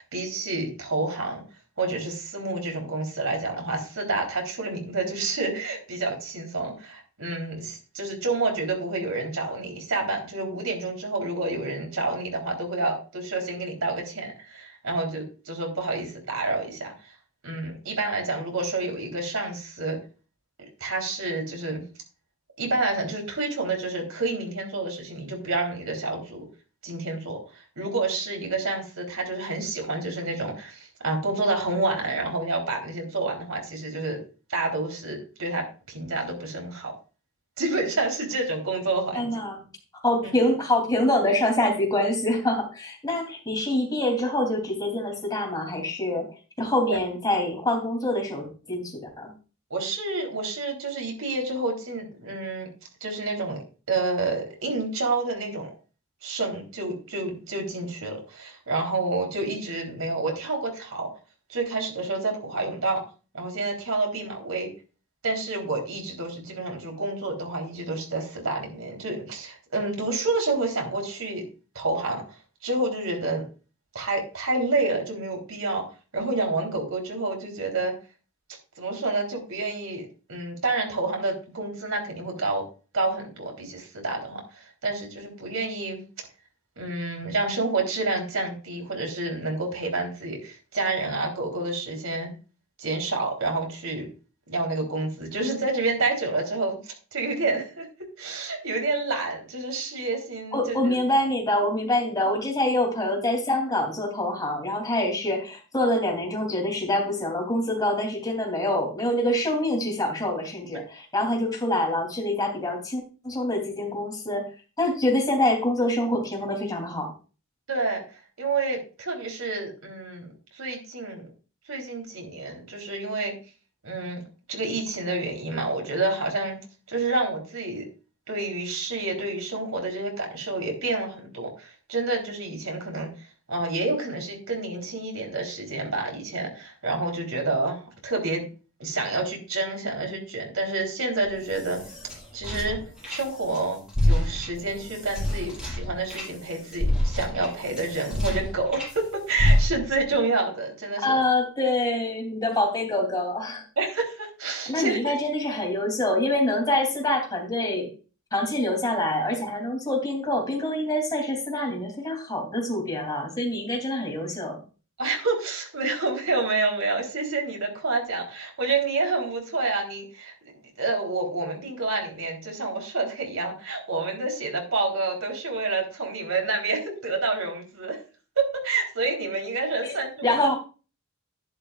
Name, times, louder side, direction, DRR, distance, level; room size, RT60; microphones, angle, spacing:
voice 1, 0.0-1.4 1.8-16.9 17.4-20.0 20.6-21.9 22.6-26.5 26.8-34.2 34.5-36.9 37.6-39.4 40.2-40.3 46.9-47.0 49.7-52.7 53.0-53.6 53.9-55.7 56.2-61.1 61.5-63.0 63.3-64.7 65.2-71.4 71.8-72.4 72.6-73.5 73.9-75.9 76.1-78.0 78.8-82.6 82.9-86.1 86.8-92.3 92.8-94.1 94.5-97.9 98.2-101.0 117.7-118.0 118.4-121.3 121.7-123.4 123.8-126.6 126.9-127.9 128.3-133.1 133.5-138.5 138.8-141.8 142.3-142.8 143.1-151.2 153.8-155.1 165.0-170.3 170.8-178.0 178.4-180.4, right 3 dB, 85° right, 2 dB, 3.7 m, -28 dB
voice 2, 39.1-39.6 40.0-46.3 46.6-49.3 100.5-114.5 114.8-117.1 151.0-153.6 154.7-157.9 158.3-164.6 179.8-179.9 180.2-180.5, left 1 dB, 20° left, 2 dB, 3.1 m, -25 dB
sound 1, 141.2-143.6 143.9-148.9 149.4-150.1, left 1 dB, 5° right, 4.8 m, -26 dB
11.0 x 11.0 x 2.5 m, 0.34 s
head